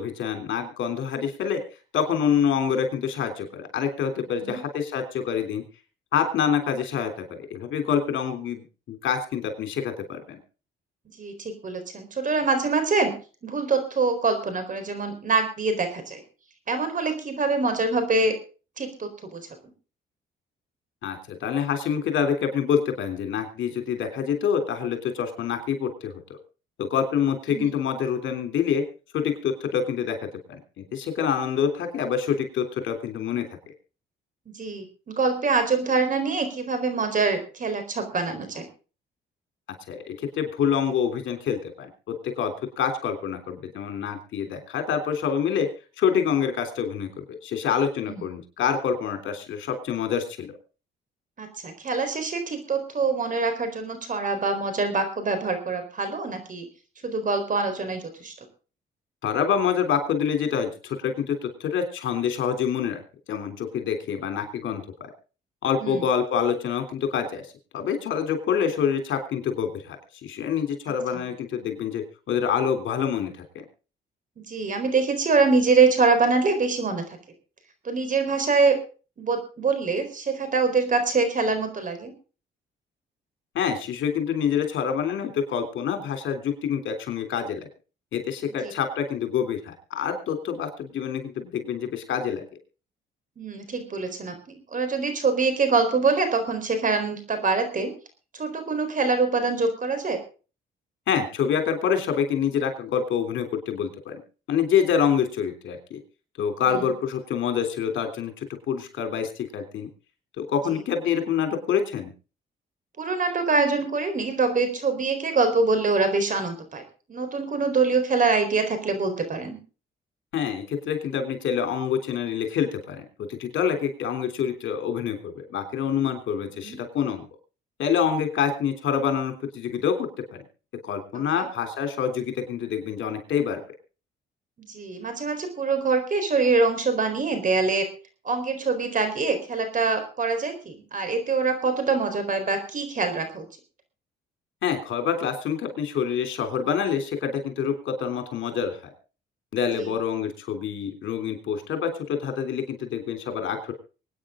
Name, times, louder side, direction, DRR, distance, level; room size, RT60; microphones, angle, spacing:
voice 1, 0.0-1.6 1.9-5.6 6.1-10.4 21.0-26.4 26.8-28.8 29.1-30.3 30.8-33.4 39.9-45.7 46.0-50.5 59.2-63.0 63.3-64.8 65.6-67.4 67.7-70.0 70.2-73.3 83.5-87.7 88.1-92.4 101.1-104.2 104.5-106.0 106.4-109.9 110.4-112.1 120.3-127.2 127.8-130.1 130.8-133.6 144.6-148.8 149.5-153.7, left 7 dB, 75° left, 6 dB, 3.4 m, -26 dB
voice 2, 11.2-13.1 13.4-16.2 16.7-18.3 18.8-19.4 27.5-27.7 34.5-38.7 48.1-48.2 51.4-56.7 57.0-58.3 65.8-66.0 74.4-77.0 77.8-78.8 79.2-82.1 88.6-88.7 93.4-97.9 98.3-100.2 106.6-106.8 113.0-116.8 117.1-119.6 126.6-126.8 131.4-131.5 134.7-137.9 138.2-143.5 149.8-149.9, right 4 dB, 40° right, 8 dB, 4.2 m, -24 dB
24.5 x 9.4 x 3.8 m, 0.35 s
cardioid pair, 90°, 20 cm